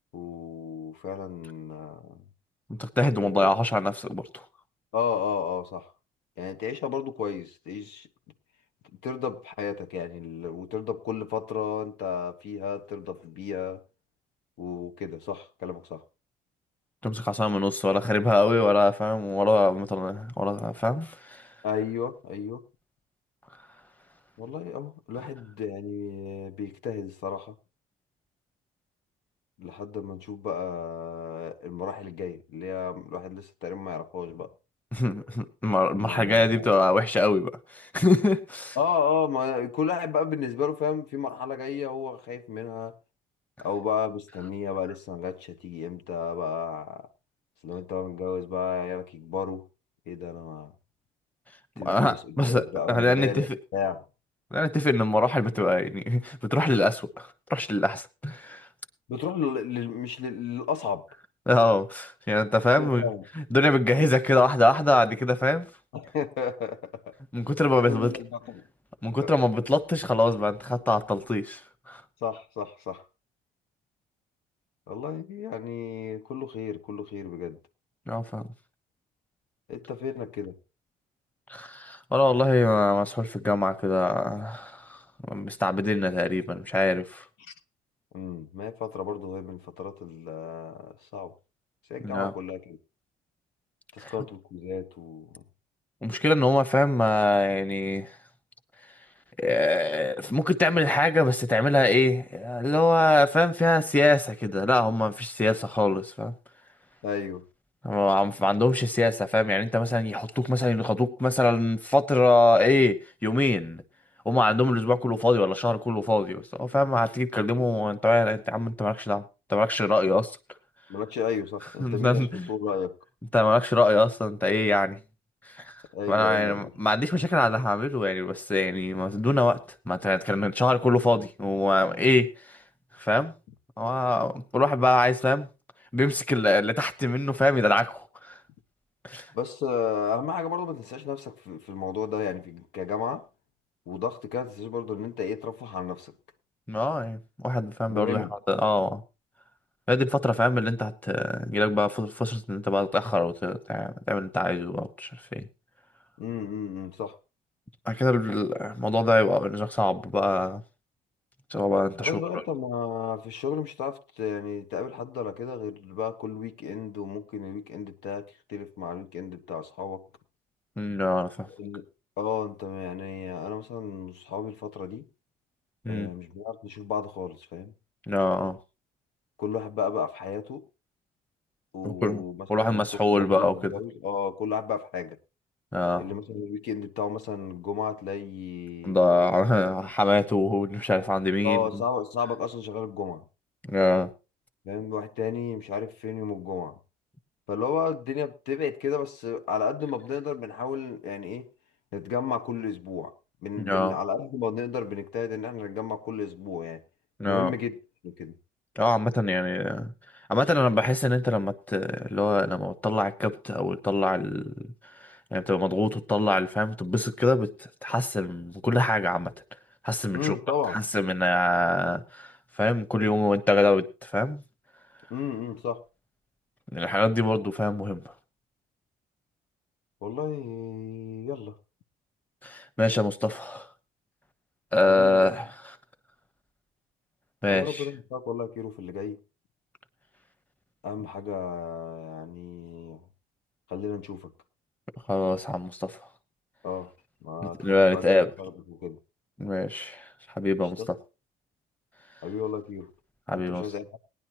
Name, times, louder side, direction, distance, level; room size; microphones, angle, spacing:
voice 1, 0.1-2.2 3.2-3.5 4.9-5.9 6.4-8.1 9.0-13.8 14.6-16.0 21.6-22.6 24.4-27.5 29.6-34.5 35.9-36.7 38.8-42.9 43.6-47.1 47.6-49.6 50.1-50.7 51.8-54.0 59.1-61.1 62.7-63.2 65.9-67.1 67.8-68.6 69.2-69.3 72.2-73.0 74.9-77.6 79.7-80.5 87.5-87.6 88.1-91.3 91.9-92.8 93.9-95.4 107.0-107.4 120.9-123.0 125.9-126.7 139.3-143.3 143.9-146.1 147.9-148.3 156.2-157.2 162.0-170.0 171.5-171.9 172.2-175.1 175.9-177.7 179.4-180.6 181.7-185.2 186.0-189.0 191.4-193.2 194.6-196.8 197.5-201.5 201.9-203.1 203.4-206.8 207.2-207.8 208.0-208.3 220.1-220.8 225.1-225.8 230.0-231.6 234.7-235.3 237.5-239.2 240.8-243.0 243.7-244.3 246.6-246.9 247.2-248.1 248.4-249.0 250.6-250.9 252.2-252.9 253.3-254.0, left 8 dB, 85° left, 1.3 m, -32 dB
voice 2, 2.7-4.4 17.0-21.4 34.9-38.8 51.8-53.5 54.5-58.7 61.5-63.1 63.4-65.7 67.3-68.1 69.0-71.6 71.9-72.0 78.1-78.4 81.5-85.0 85.3-87.2 92.0-92.3 94.0-94.1 96.0-98.1 99.4-106.3 107.8-113.8 114.2-119.2 119.5-120.4 121.8-122.5 123.3-125.0 125.6-125.7 126.1-129.6 129.9-132.3 133.0-133.3 133.8-135.5 135.9-138.4 139.0-139.3 146.7-149.0 149.9-155.4 157.8-160.6 161.5-162.1 170.8-171.5 175.8-176.1 178.1-178.6 181.8-182.2 182.5-183.7 185.7-186.1 188.8-191.6 193.7-194.1 203.6-203.9 207.2-207.5 208.8-209.9 210.3-214.7 215.3-217.5 217.8-219.3 219.8-220.4 220.7-224.4 226.7-228.0 232.4-233.7 234.7-235.8 237.4-237.9 245.1-246.0 247.6-248.3 249.4-250.0 250.3-251.0 253.3-253.6, left 2 dB, 10° left, 1.2 m, -24 dB
18.0 x 10.5 x 3.0 m
cardioid pair, 110°, 17 cm